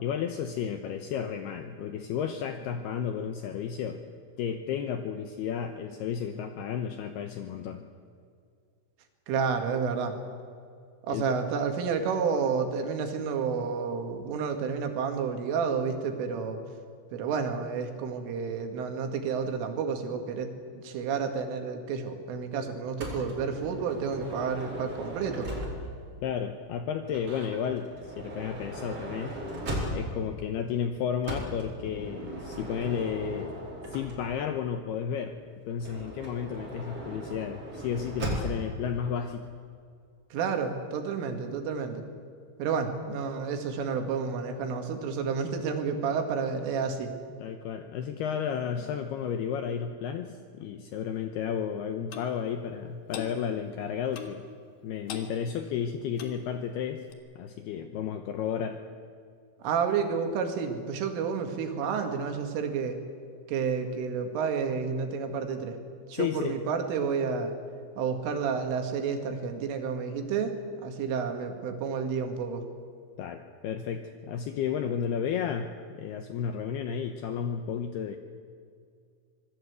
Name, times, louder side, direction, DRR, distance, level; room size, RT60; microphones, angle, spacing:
voice 1, 0.0-4.0 4.4-7.9 11.1-11.3 26.2-27.9 28.2-33.5 33.9-35.3 35.7-39.5 47.4-54.5 54.8-57.0 57.4-58.8 66.1-66.5 73.2-78.2, left 8 dB, 80° left, 7 dB, 2.4 m, -32 dB
voice 2, 9.3-10.2 11.0-16.6 17.1-20.5 20.8-25.5 40.3-42.0 42.6-47.1 59.6-63.0 63.5-65.8 66.1-67.5 68.0-72.6, right 6 dB, 75° right, 5 dB, 4.5 m, -30 dB
Motor vehicle (road) / Sliding door, 23.0-26.1 27.0-30.3 31.2-34.5 35.8-38.7, right 1 dB, 30° right, 5.1 m, -37 dB
Clock, 52.1-52.3 53.1-53.3 54.1-54.4 55.1-55.3 56.1-56.4 57.1-57.2, left 9 dB, 60° left, 2.9 m, -40 dB
25.5 x 19.5 x 8.2 m, 2.3 s
omnidirectional pair, 5.8 m